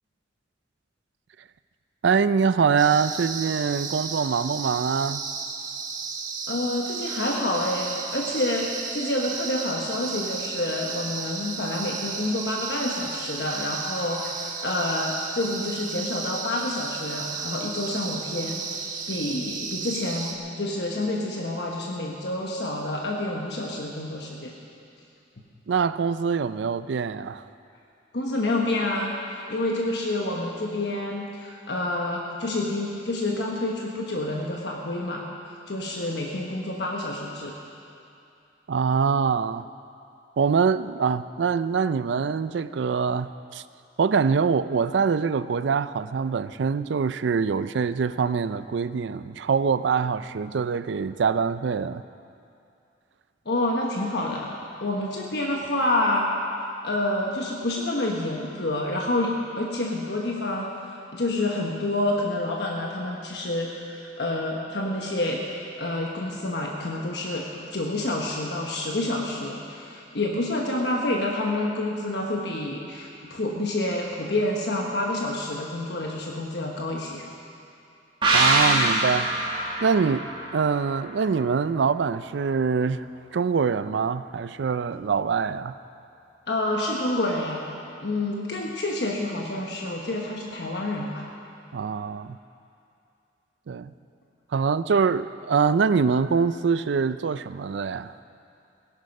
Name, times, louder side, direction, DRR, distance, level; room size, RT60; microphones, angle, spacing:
voice 1, 2.0-5.2 25.7-27.5 38.7-39.7 40.4-43.6 44.0-52.0 78.3-79.3 79.8-80.3 80.5-83.1 83.3-85.7 91.7-92.4 93.7-93.9 94.5-98.1, right 5 dB, 75° right, 14 dB, 0.4 m, -24 dB
sound 1, 2.8-20.3, right 5 dB, 45° right, 1.2 m, -34 dB
voice 2, 6.5-18.6 19.1-24.5 28.1-35.3 35.7-37.5 53.4-54.5 54.8-56.3 56.8-67.4 67.7-77.2 86.5-87.7 88.0-91.2, left 1 dB, 65° left, -1 dB, 1.2 m, -28 dB
sound 2, 78.2-81.7 82.0-82.1, right 2 dB, 30° right, 2.2 m, -24 dB
17.5 x 11.0 x 5.4 m, 2.6 s
head